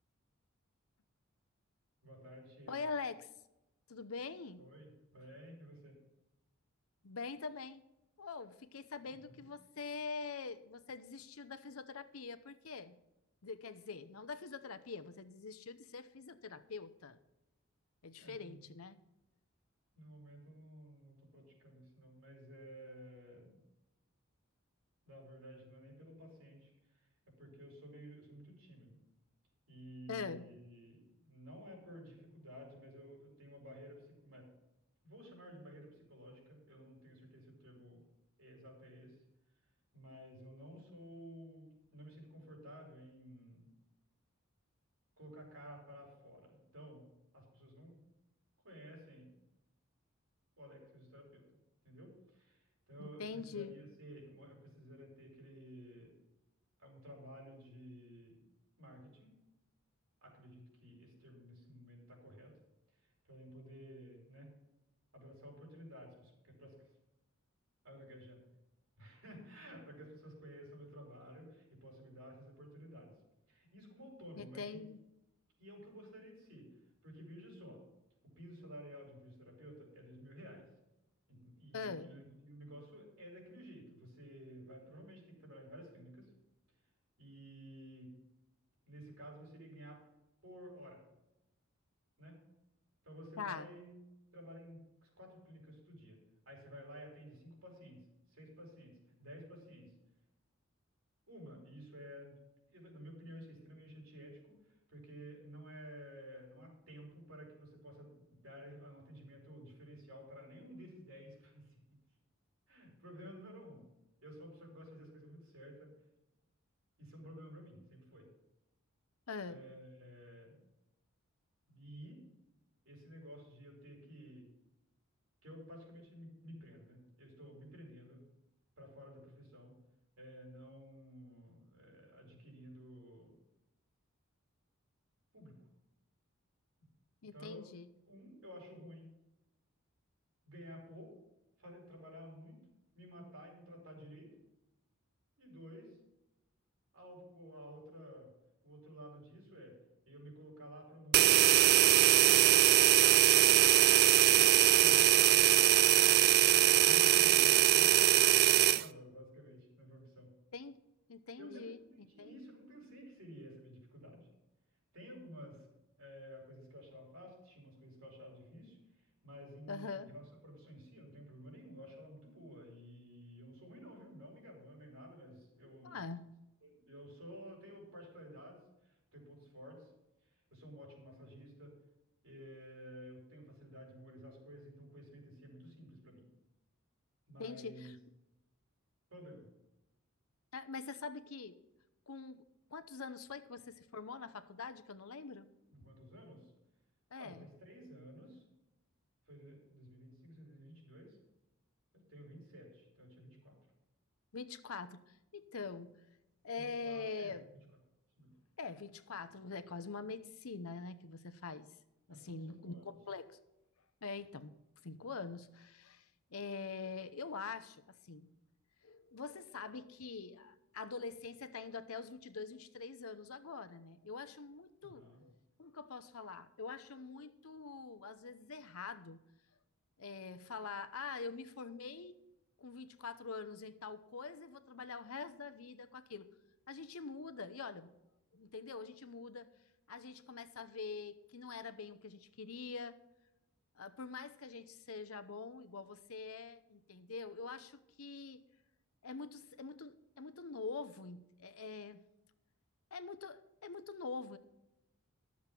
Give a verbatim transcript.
Boa tarde, Oi, Sheila. Alex, tudo bem? Oi, bem, e você? Bem também. Oh, fiquei sabendo que você você desistiu da fisioterapia. Por quê? De- Quer dizer, não da fisioterapia, você desistiu de ser fisioterapeuta. É É, diferente, no, né? no momento eu não, não tô praticando isso não, mas é, na verdade não é nem pelo paciente, é porque eu sou meio, eu sou muito tímido. É. E não é por dificuldades, mas eu, eu tenho uma barreira, psi- uma, vou chamar de barreira psicológica, eu não tenho certeza se o termo exato é esse, mas eu não sou, não me sinto confortável em colocar a cara para fora. Então, as pessoas não conhecem o Alex fisioterapeuta, entendeu? Então, eu precisaria Entendi. ser, eu precisaria ter aquele, um trabalho de marketing. Acredito que esse termo nesse momento está correto, para eu poder, né, abraçar oportunidades, porque para as, ah, gaguejando. Para que as pessoas conheçam o meu trabalho e possam me dar essas oportunidades. Isso como autônomo, mas e, Entendi. e é o que eu gostaria de ser. Porque veja só, o piso salarial de um fisioterapeuta é dois mil reais. E, É. e, e o negócio é daquele jeito. Você vai provavelmente ter que trabalhar em várias clínicas. E nesse caso você iria ganhar por hora, né? Então você Tá. vai trabalhar em quatro clínicas todo dia. Aí você vai lá e atende cinco pacientes, seis pacientes, dez pacientes. Uma, e isso é, na minha opinião, isso é extremamente antiético, porque não, é, não há tempo para que você possa dar um atendimento diferencial para nenhum desses dez pacientes. Problema número um. Eu sou uma pessoa que gosta de fazer as coisas muito certas. Isso é um problema para mim, sempre foi. É. É, e esse negócio de eu ter que. Que eu praticamente me, me prendo, né? Eu estou me prendendo para fora da profissão, é, não é, adquirindo público. Então, Entendi. um, eu acho ruim ganhar pouco, fazer, trabalhar muito, me matar e não tratar direito. E dois, a, a outra, o outro lado disso é eu me colocar lá para não basicamente, na profissão. En- Eu mesmo, Entendi. no início, eu Entendi. não pensei que seria essa a minha dificuldade. Tem algumas é, coisas que eu achava fácil, tinha umas coisas que eu achava difícil, mas em, em Aham. relação à profissão em si, eu não tenho problema nenhum, eu acho ela muito boa. E eu não sou ruim, não, viu? Não me gabando nem nada, mas eu, Ah, eu sou, eu tenho particularidades, tenho pontos fortes, eu sou um ótimo massagista, é, eu tenho facilidade de memorizar as coisas, então o conhecimento em si é muito simples para mim. entendi. Mas, problema. Ah, mas você sabe que com quantos anos foi que você se formou na faculdade, que eu não lembro? Em quantos anos? Ah, faz É. três anos, foi dois mil e vinte e cinco, dois mil e vinte e dois, eu tenho vinte e sete, então eu tinha vinte e quatro. Vinte e quatro. Então, vinte e quatro, é, é, vinte e quatro. é vinte e quatro é quase uma medicina, né, que você faz, Não, são assim, no, cinco no anos. complexo. É, então, cinco anos. É, eu acho, assim, você sabe que a adolescência está indo até os vinte e dois, vinte e três anos agora, né? Eu acho muito, Aham. como que eu posso falar? Eu acho muito, às vezes, errado é, falar, ah, eu me formei com vinte e quatro anos em tal coisa e vou trabalhar o resto da vida com aquilo. A gente muda, e olha, entendeu? A gente muda, a gente começa a ver que não era bem o que a gente queria, ah, por mais que a gente seja bom, igual você é, entendeu? Eu acho que é muito, é muito, é muito novo, é, é, é muito, é muito novo.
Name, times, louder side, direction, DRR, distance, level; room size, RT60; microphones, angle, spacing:
voice 1, 2.0-2.8 4.6-5.9 9.2-9.5 18.2-18.6 19.9-23.6 25.0-27.0 27.4-29.0 29.7-34.5 35.0-38.0 38.4-39.2 39.9-43.7 45.2-47.1 47.3-48.0 48.6-49.3 50.6-51.4 51.8-56.1 56.8-58.4 58.8-59.3 60.2-62.5 62.9-64.5 65.1-66.9 67.8-68.4 69.0-73.1 73.5-74.8 75.6-77.8 78.4-80.7 81.3-86.3 87.2-88.1 88.9-90.0 90.4-91.0 92.2-92.4 93.0-94.0 94.3-96.2 96.4-99.9 101.3-102.3 102.7-111.8 112.7-113.8 114.2-115.9 117.0-118.3 119.5-120.6 121.7-122.2 122.8-124.5 125.4-128.2 128.8-129.7 130.2-133.4 135.3-135.6 137.3-137.7 138.1-139.1 140.4-141.1 141.6-142.6 142.9-144.3 145.4-146.0 146.9-148.3 148.6-149.8 150.0-151.4 154.2-155.0 155.3-155.4 156.8-160.3 161.4-164.3 164.9-165.7 166.0-176.0 176.6-179.9 180.2-181.7 182.2-186.3 187.3-187.9 189.1-189.4 195.7-196.5 197.2-198.4 199.3-201.2 201.9-203.6 206.5-207.6 208.2-208.3 212.1-213.0 224.8-225.2, equal, 80° right, -1 dB, 5.1 m, -53 dB
voice 2, 2.7-3.3 3.9-4.6 7.0-7.8 8.2-13.0 13.4-17.2 18.0-19.0 30.1-30.4 53.0-53.7 74.4-75.0 81.7-82.1 93.4-93.7 119.3-119.6 137.2-137.9 160.5-160.8 161.1-162.4 169.7-170.1 175.8-176.2 187.4-187.9 190.5-191.6 192.1-192.4 192.7-195.5 197.1-197.5 204.3-206.0 206.4-207.5 208.6-211.7 212.1-212.7 213.1-213.4 214.0-214.6 214.8-218.3 218.8-225.3 225.6-229.2 230.0-232.2 232.6-236.3 236.7-237.9 238.3-239.5 239.9-243.0 243.8-248.4 249.0-252.0 252.9-254.4, left 4 dB, 90° left, 13 dB, 0.8 m, -44 dB
sound 1, 151.1-158.8, right 13 dB, 45° right, 0.3 m, -23 dB
12.5 x 7.3 x 6.0 m, 0.91 s
head